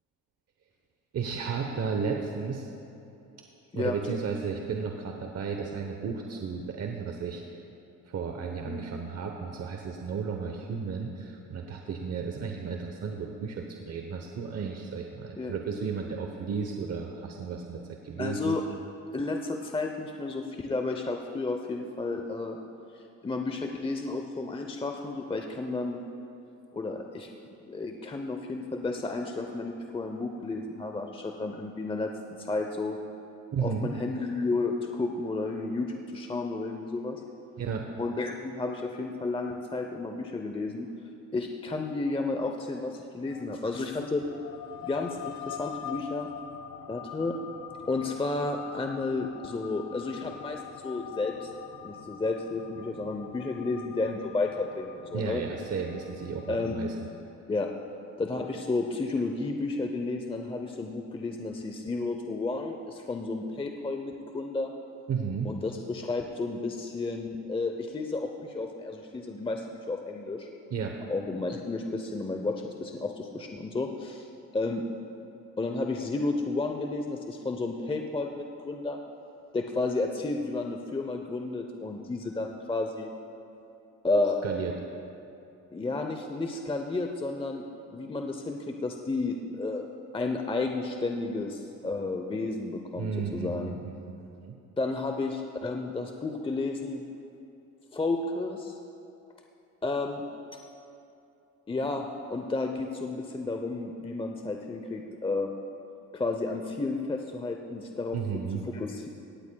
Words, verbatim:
Ich habe da letztens oder Ja, bitte. beziehungsweise ich bin noch grad dabei, das eine Buch zu beenden, was ich vor einem Jahr angefangen habe, und zwar heißt es „No Longer Human“. Und dann dachte ich mir, das ist eigentlich mal interessant, über Bücher zu reden. Hast du eigentlich, sage ich mal Ja. oder bist du jemand, der oft liest oder hast du was in der Zeit gelesen? Also, in letzter Zeit nicht mehr so viel, aber ich habe früher auf jeden Fall, äh, immer Bücher gelesen, auch vorm Einschlafen so, weil ich kann dann oder ich, äh, kann auf jeden Fall besser einschlafen, wenn ich vorher 'n Buch gelesen habe, anstatt dann irgendwie in der letzten Zeit so auf mein Mhm. Handy oder zu gucken oder irgendwie YouTube zu schauen oder irgendwie so was. Ja. Und deswegen habe ich auf jeden Fall lange Zeit immer Bücher gelesen. Ich kann dir ja mal aufzählen, was ich gelesen habe. Also, ich hatte ganz interessante Bücher warte, und zwar einmal so also, ich habe meistens so selbst nicht so Selbsthilfebücher, sondern Bücher gelesen, die einen so weiterbringen und so, Ja, ne? ja, same, das lese ich auch am Ähm, meisten. ja, dann habe ich so Psychologiebücher gelesen, dann habe ich so 'n Buch gelesen, das hieß „Zero to One“, ist von so 'nem PayPal-Mitgründer Mhm. und das beschreibt so 'n bisschen äh, ich lese auch Bücher auf also, ich lese die meisten Bücher auf Englisch, Ja. auch um mein Englisch bisschen und mein Wortschatz bisschen aufzufrischen und so. Ähm, und dann habe ich „Zero to One“ gelesen, das ist von so 'nem PayPal-Mitgründer, der quasi erzählt, wie man 'ne Firma gründet und diese dann quasi, äh Skaliert. ja, nicht nicht skaliert, sondern wie man das hinkriegt, dass die, äh, ein eigenständiges, äh, Wesen bekommt Mhm, sozusagen. mhm, mhm, mhm. Dann habe ich, ähm, das Buch gelesen „Focus“. Ähm ja, und da geht's so 'n bisschen darum, wie man's halt hinkriegt, äh, quasi an Zielen festzuhalten, sich darauf fo zu Mhm. fokussi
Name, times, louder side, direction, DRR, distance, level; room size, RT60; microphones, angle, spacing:
voice 1, 1.1-2.7 3.7-7.4 8.1-18.6 33.5-33.9 37.6-37.9 55.1-56.9 65.1-65.5 70.7-71.0 84.4-84.7 93.0-94.5 108.1-108.6, right 6 dB, 55° right, 2 dB, 1.0 m, -33 dB
voice 2, 18.2-18.6 19.1-22.6 22.9-26.0 26.7-27.3 27.7-33.0 33.6-37.2 38.0-40.9 41.3-44.2 44.8-46.3 46.9-47.4 47.9-51.5 51.8-55.4 56.5-56.8 57.5-57.7 58.2-64.7 65.4-70.5 71.1-74.8 75.6-79.0 79.5-83.1 84.0-84.4 85.7-87.6 87.9-89.9 90.1-93.8 94.8-97.0 97.9-98.7 99.8-100.2 101.7-105.5 106.1-108.2 108.7-109.1, left 3 dB, 15° left, 3 dB, 0.7 m, -32 dB
sound 1, 43.3-57.2, left 9 dB, 80° left, 0.9 m, -44 dB
18.0 x 15.0 x 2.3 m, 2.8 s
cardioid pair, 90°, 30 cm